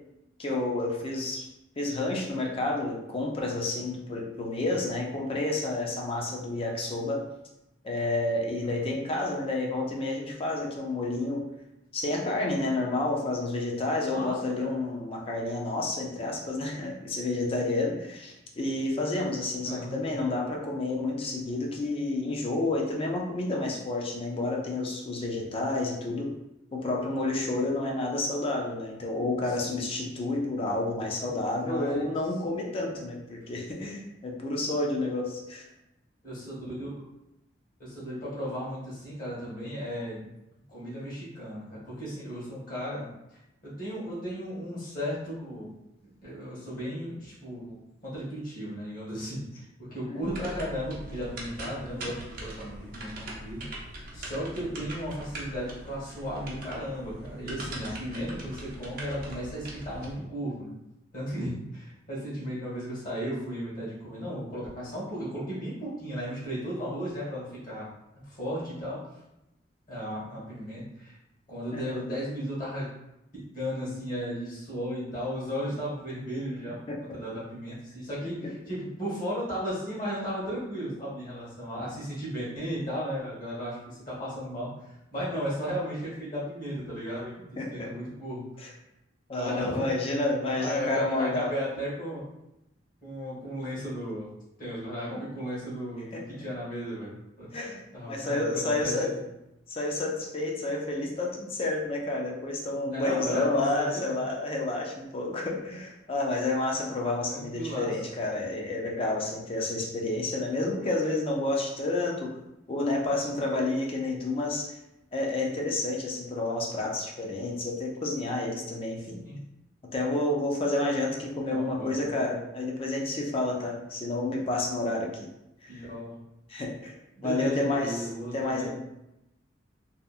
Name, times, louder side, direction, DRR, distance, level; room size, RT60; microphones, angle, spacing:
voice 1, 0.4-1.5 1.8-7.2 7.8-11.4 11.9-26.3 26.7-35.7 50.1-50.3 71.7-72.0 76.9-77.2 78.2-78.3 87.6-87.9 88.6-88.7 89.3-91.5 96.1-96.5 97.5-99.1 99.7-112.4 112.7-114.7 115.1-119.2 119.9-125.3 125.6-125.9 126.5-127.0 127.2-128.0 128.3-128.7, left 2 dB, 30° left, 0 dB, 0.4 m, -30 dB
voice 2, 14.1-14.7 19.6-19.9 29.5-29.8 31.0-31.3 31.6-32.0 36.2-37.0 37.8-40.3 40.7-43.1 43.6-45.7 46.0-53.6 54.1-60.7 61.1-67.9 68.2-69.0 69.9-71.2 71.5-72.9 73.5-76.8 77.1-88.7 89.3-89.9 90.6-92.2 93.0-94.3 94.6-97.5 97.9-99.0 102.9-104.0 107.3-107.9 119.1-119.4 121.4-122.2 125.7-126.1 127.2-128.7, equal, 45° left, -7 dB, 1.1 m, -35 dB
sound 1, 50.2-60.1, right 1 dB, 50° right, 0.6 m, -41 dB
2.8 x 2.2 x 2.3 m, 0.89 s
head